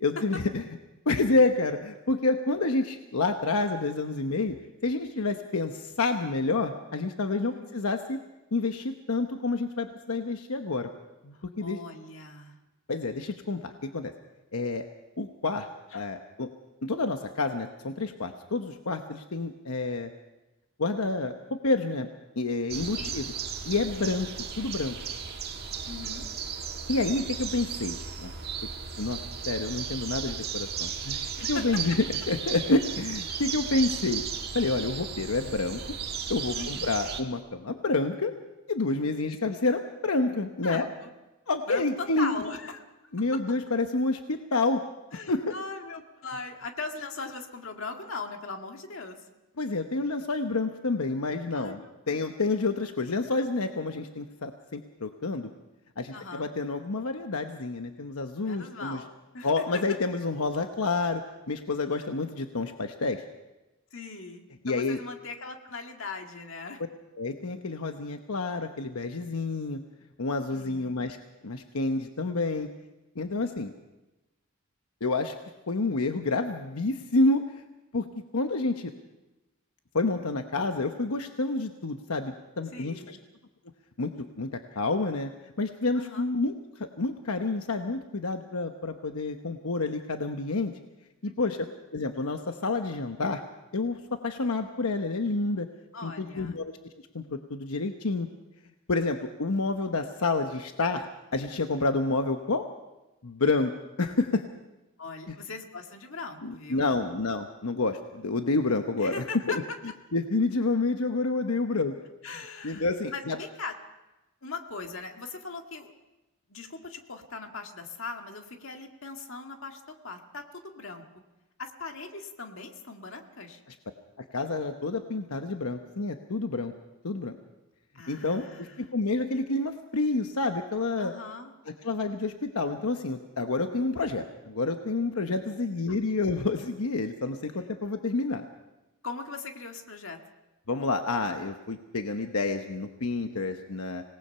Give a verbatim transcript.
Eu tive pois é, cara, porque quando a gente lá atrás, há dois anos e meio, se a gente tivesse pensado melhor, a gente talvez não precisasse investir tanto como a gente vai precisar investir agora. Porque deixa Olha. pois é, deixa eu te contar, o que que acontece, eh, o quarto, eh, o em toda a nossa casa, né, são três quartos, todos os quartos eles têm, eh, guarda roupeiros, né, eh, embutido, e é branco, tudo branco. Uhum. E aí, o que que eu pensei, né, nossa, sério, eu não entendo nada de decoração. O que que eu pensei? O que que eu pensei? Falei: "Olha, o roupeiro é branco, eu vou comprar uma cama branca e duas mesinhas de cabeceira branca, né". Não, Ok, branco total. tem meu Deus, parece um hospital. Ai, meu pai. Até os lençóis você comprou branco? Não, né, pelo amor de Deus. Pois é, eu tenho lençóis brancos também, mas não, Ah, tenho tenho de outras cores. Lençóis, né, como a gente tem que estar sempre trocando, a gente acaba aham, tendo alguma variedadezinha, né, temos azuis, menos temos mal. ro mas aí temos um rosa claro, minha esposa gosta muito de tons pastéis, Sim, e então vocês aí mantêm aquela tonalidade, né? aí tem aquele rosinha claro, aquele begezinho, um azulzinho Uhum. mais mais quente também. Então assim, eu acho que foi um erro gravíssimo, porque quando a gente foi montando a casa, eu fui gostando de tudo, sabe. Tam a gente fez Sim. tudo com muito muita calma, né, mas tivemos com Aham. muito ca muito carinho, sabe, muito cuidado pra pra poder compor ali cada ambiente. E poxa, por exemplo, na nossa sala de jantar, eu sou apaixonado por ela, ela é linda, tem todos os Olha. móveis que a gente comprou tudo direitinho. Por exemplo, o móvel da sala de estar, a gente tinha comprado um móvel qual? Branco. Olha, vocês gostam de branco, viu? Não, não, não gosto. Eu odeio branco agora. Definitivamente agora eu odeio branco. Então assim, Mas vem já cá, uma coisa, né, você falou que desculpa te cortar na parte da sala, mas eu fiquei ali pensando na parte do teu quarto, tá tudo branco. As paredes também são brancas? as pa a casa era toda pintada de branco. Sim, é tudo branco, tudo branco. Então, Ah, ficou meio aquele clima frio, sabe, aquela aham. aquela vibe de hospital. Então assim, agora eu tenho um projeto, agora eu tenho um projeto a seguir e eu vou seguir ele, só não sei quanto tempo eu vou terminar. Como que você criou esse projeto? Vamos lá, ah, eu fui pegando ideias no Pinterest, na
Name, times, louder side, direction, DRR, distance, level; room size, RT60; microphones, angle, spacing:
voice 1, 0.0-0.6 1.1-4.6 4.8-8.2 8.5-10.9 11.2-11.8 12.9-14.1 14.5-14.9 15.2-15.7 15.9-16.5 16.8-20.1 20.8-21.3 21.6-22.1 22.4-23.3 23.6-24.3 24.6-25.0 26.9-28.3 29.0-29.2 29.5-32.0 32.3-34.2 34.5-35.8 36.3-38.3 38.7-40.9 41.5-42.4 43.1-44.8 45.1-45.6 49.6-51.8 52.1-55.5 56.0-59.0 59.4-61.2 61.5-63.2 64.6-65.0 67.2-69.8 70.2-71.2 71.4-72.7 73.2-73.7 75.0-75.3 75.7-77.4 77.9-78.1 78.3-78.9 79.9-83.2 84.0-84.1 84.4-85.3 85.6-90.7 91.2-91.6 91.9-93.4 93.7-94.0 94.2-95.7 96.0-96.7 97.1-98.3 98.9-101.1 101.3-102.6 103.2-103.7 104.0-104.4 106.4-109.6 110.1-111.9 112.6-113.4 124.3-126.7 127.0-127.4 128.1-131.1 131.8-138.4 140.7-144.0, left 3 dB, 90° left, 6 dB, 1.0 m, -28 dB
voice 2, 11.3-12.6 15.9-16.1 22.9-23.1 25.9-26.2 31.4-32.0 36.5-36.9 40.6-40.9 41.7-43.1 45.1-49.3 51.5-52.2 56.1-56.5 58.4-59.8 62.0-62.1 63.9-66.8 70.5-71.0 82.7-83.2 85.9-86.3 91.2-91.7 95.9-96.6 105.0-106.9 109.0-109.6 112.2-113.7 114.4-115.9 116.5-121.0 121.6-123.6 127.9-128.9 131.0-131.5 135.5-135.6 139.0-140.2, left 4 dB, 65° left, 4 dB, 1.9 m, -40 dB
sound 1, 22.7-37.2, right 7 dB, 50° right, 1.8 m, -35 dB
26.0 x 18.5 x 5.6 m, 1.0 s
head